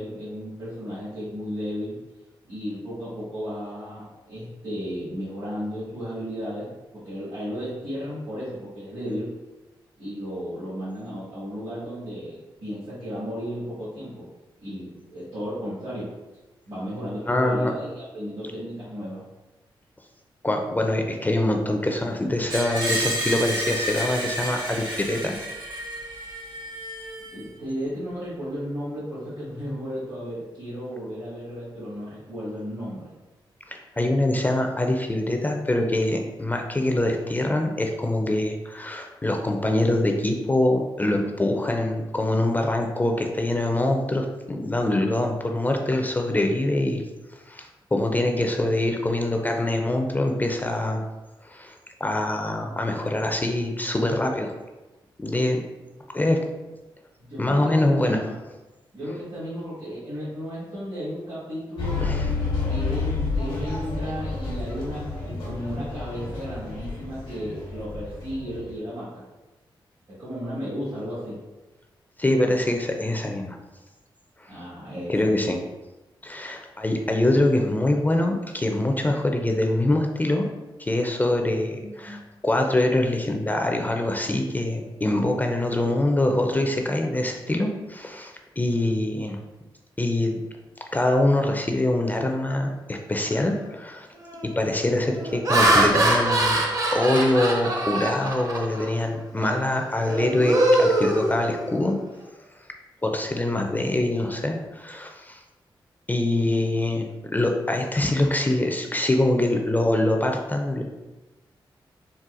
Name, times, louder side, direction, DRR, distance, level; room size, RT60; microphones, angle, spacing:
voice 1, 0.0-2.0 2.4-9.3 10.0-14.3 14.6-16.1 16.7-19.2 27.3-33.1 57.2-58.3 58.9-62.0 62.7-69.3 70.1-71.4 74.5-75.4 81.8-82.2, equal, 70° right, -11 dB, 1.4 m, -34 dB
voice 2, 17.3-17.7 20.4-25.4 33.7-47.0 47.3-51.0 51.4-51.7 52.0-54.5 55.2-55.6 56.1-56.4 57.4-58.2 62.0-62.3 72.2-73.6 74.4-74.5 75.1-75.6 76.2-80.5 80.8-89.4 90.0-90.4 90.9-94.1 94.4-96.7 96.9-101.9 103.0-105.4 106.1-110.8, left 1 dB, 20° left, 3 dB, 0.4 m, -24 dB
Screech, 22.5-27.5, right 1 dB, 55° right, 0.9 m, -30 dB
sound 1, 61.8-68.8, left 3 dB, 90° left, 0.9 m, -30 dB
Laughter, 93.3-93.6 94.2-94.5 95.1-98.9 99.4-99.6 100.0-101.9, right 1 dB, 40° right, 0.6 m, -23 dB
4.0 x 2.2 x 2.5 m, 1.1 s
cardioid pair, 60°, 9 cm